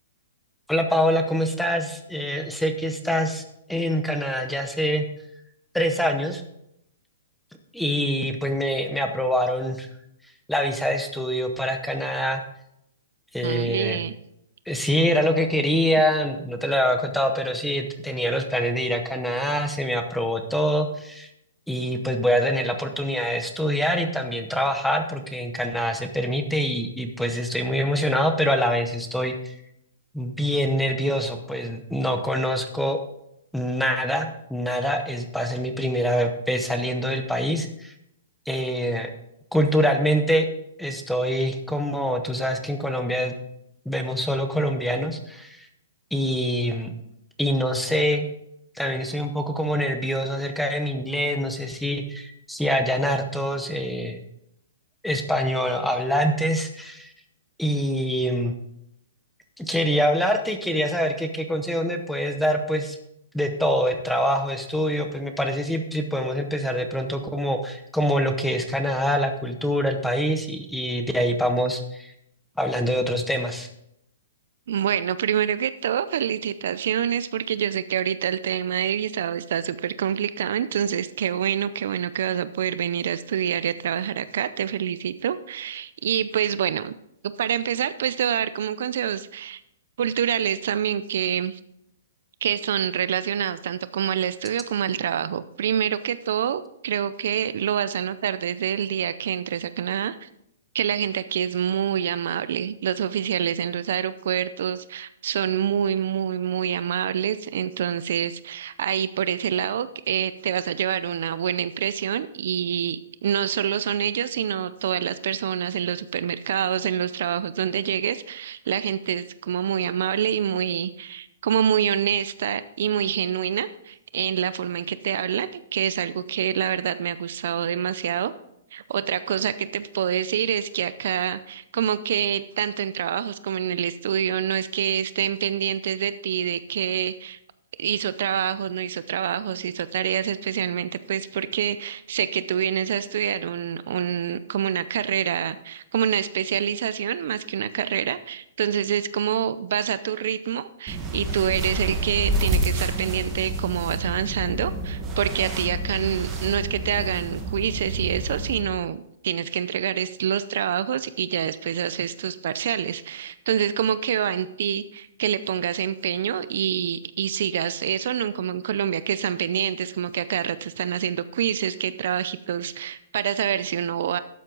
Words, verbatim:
Hola Paola, ¿cómo estás? Eh, sé que estás en Canadá ya hace tres años y pues me, me aprobaron la visa de estudio para Canadá. Eh, Vale. sí, era lo que quería, no te lo había contado, pero sí, t- tenía los planes de ir a Canadá, se me aprobó todo y pues voy a tener la oportunidad de estudiar y también trabajar porque en Canadá se permite y, y pues estoy muy emocionado, pero a la vez estoy bien nervioso, pues no conozco nada, nada, es, va a ser mi primera vez saliendo del país. Eh, culturalmente estoy como, tú sabes que en Colombia vemos solo colombianos y, y no sé, también estoy un poco como nervioso acerca de mi inglés, no sé si, si hayan hartos eh, español hablantes y quería hablarte y quería saber qué, qué consejos me puedes dar, pues, de todo, de trabajo, de estudio, pues me parece si, si podemos empezar de pronto como, como lo que es Canadá, la cultura, el país, y, y de ahí vamos hablando de otros temas. Bueno, primero que todo, felicitaciones porque yo sé que ahorita el tema de visado está súper complicado, entonces qué bueno, qué bueno que vas a poder venir a estudiar y a trabajar acá, te felicito. Y pues bueno, para empezar, pues te voy a dar como consejos culturales también que que son relacionados tanto como al estudio como al trabajo. Primero que todo, creo que lo vas a notar desde el día que entres a Canadá, que la gente aquí es muy amable. Los oficiales en los aeropuertos son muy, muy, muy amables. Entonces, ahí por ese lado eh, te vas a llevar una buena impresión y no solo son ellos, sino todas las personas en los supermercados, en los trabajos donde llegues. La gente es como muy amable y muy como muy honesta y muy genuina en la forma en que te hablan, que es algo que la verdad me ha gustado demasiado. Otra cosa que te puedo decir es que acá, como que tanto en trabajos como en el estudio, no es que estén pendientes de ti, de que hizo trabajos, no hizo trabajos, hizo tareas, especialmente pues porque sé que tú vienes a estudiar un, un, como una carrera, como una especialización más que una carrera. Entonces es como vas a tu ritmo y tú eres el que tiene que estar pendiente de cómo vas avanzando, porque a ti acá n- no es que te hagan quizzes y eso, sino tienes que entregar es- los trabajos y ya después haces tus parciales. Entonces como que va en ti que le pongas empeño y, y sigas eso, no como en Colombia que están pendientes, como que a cada rato están haciendo quizzes, que trabajitos para saber si uno va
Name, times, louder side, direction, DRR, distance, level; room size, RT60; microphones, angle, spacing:
voice 1, 0.7-3.4 3.7-5.0 5.7-6.4 7.7-9.9 10.5-12.4 13.3-14.0 14.7-21.3 21.7-29.5 30.1-33.0 33.5-37.9 38.5-39.1 39.5-40.5 40.8-43.3 43.9-45.7 46.1-46.9 47.4-48.3 48.7-54.2 55.0-57.1 57.6-58.5 59.6-63.0 63.3-72.1 72.6-73.7, equal, ahead, 5 dB, 0.8 m, -25 dB
voice 2, 13.4-14.1 74.7-86.9 87.2-89.6 90.0-91.6 92.4-100.3 100.7-128.3 128.7-137.4 137.8-174.2, right 9 dB, 55° right, 14 dB, 0.4 m, -26 dB
sound 1, 150.9-158.6, right 2 dB, 15° right, 1.5 m, -28 dB
12.5 x 7.4 x 3.9 m, 0.78 s
hypercardioid pair, 170°, 0 cm